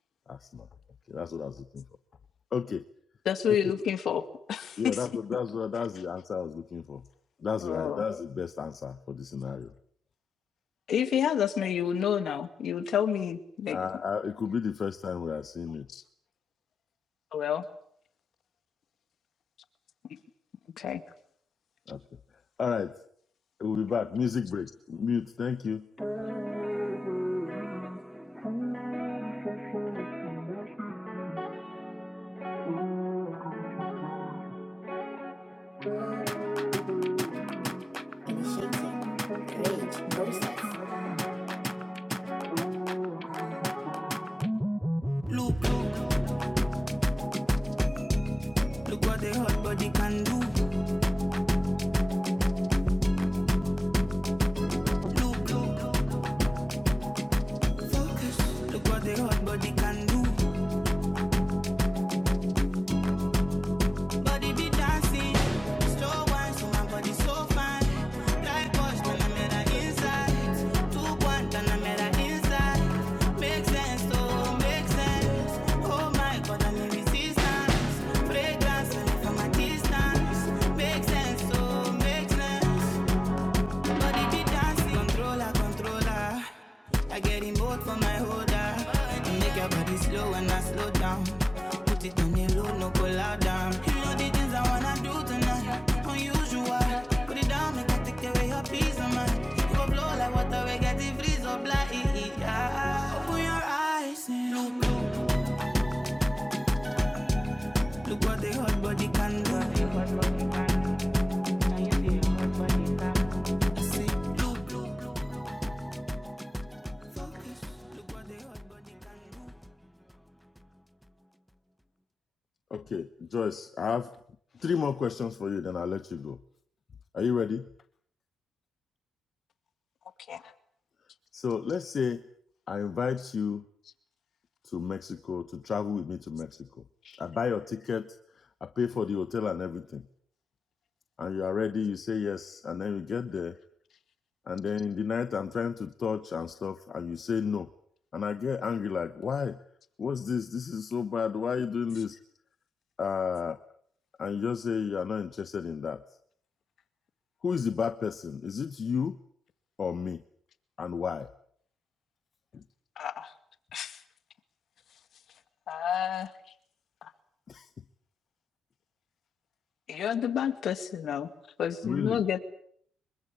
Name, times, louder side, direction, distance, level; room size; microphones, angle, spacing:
voice 1, 0.3-0.7 1.1-1.9 2.5-2.8 4.8-7.1 7.4-9.7 13.7-16.0 21.9-22.0 22.6-23.0 23.6-25.9 122.7-124.2 124.5-126.4 127.1-127.7 131.3-132.2 132.7-133.6 134.6-136.8 137.2-140.1 141.2-143.6 144.5-147.7 148.1-149.6 150.0-152.2 153.0-153.6 154.2-156.2 157.4-159.2 159.8-160.2 160.8-161.3 162.5-162.6 167.5-167.8 171.8-172.2, left 6 dB, 45° left, 1.1 m, -32 dB
voice 2, 3.3-5.0 5.3-5.4 7.6-8.0 10.9-13.8 15.9-16.0 17.3-17.6 20.8-21.0 130.3-130.5 137.0-137.2 163.0-163.3 163.7-164.0 165.7-166.3 167.0-167.1 169.9-171.3 171.6-172.4, left 8 dB, 65° left, 2.3 m, -29 dB
voice 3, 26.0-119.9, equal, ahead, 1.8 m, -28 dB
25.5 x 24.0 x 8.8 m
cardioid pair, 90°, 0 cm